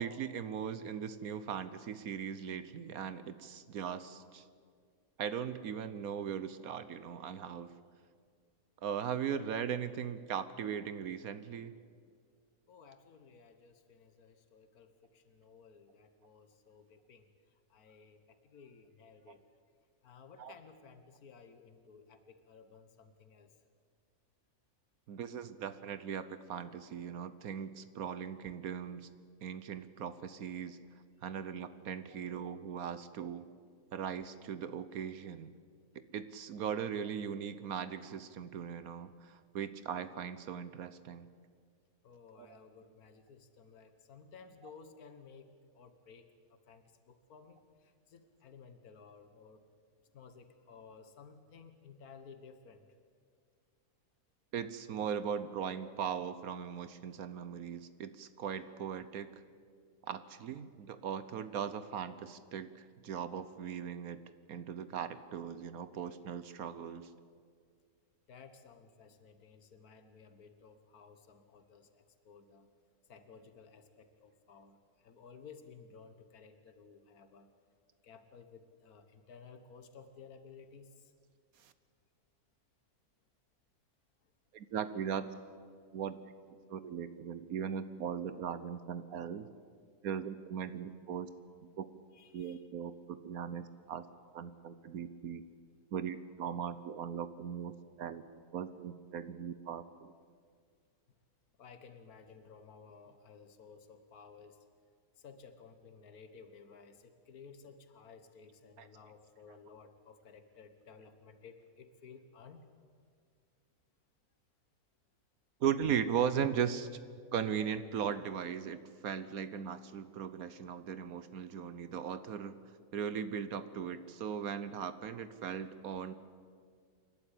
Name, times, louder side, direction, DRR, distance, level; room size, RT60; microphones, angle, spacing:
voice 1, 0.0-4.4 5.2-7.7 8.8-11.7 19.3-19.4 20.4-20.5 25.1-29.1 29.4-30.8 31.2-33.5 33.9-35.5 35.9-41.3 42.4-42.6 54.5-59.4 60.0-64.2 64.5-67.1 81.6-81.7 84.5-85.3 85.9-86.2 86.7-89.5 90.0-91.3 91.8-91.9 92.3-94.0 94.3-95.4 95.9-98.2 98.5-100.1 108.8-108.9 115.6-116.9 117.3-122.6 122.9-126.2, right 8 dB, 75° right, 13 dB, 1.3 m, -38 dB
voice 2, 12.7-19.4 20.0-23.6 32.1-32.5 42.0-49.6 50.1-53.0 68.3-72.7 73.1-77.5 78.0-81.1 84.2-84.3 92.1-92.7 101.6-104.7 105.2-112.7, left 5 dB, 80° left, 9 dB, 1.8 m, -56 dB
28.5 x 12.0 x 9.9 m, 2.1 s
omnidirectional pair, 1.6 m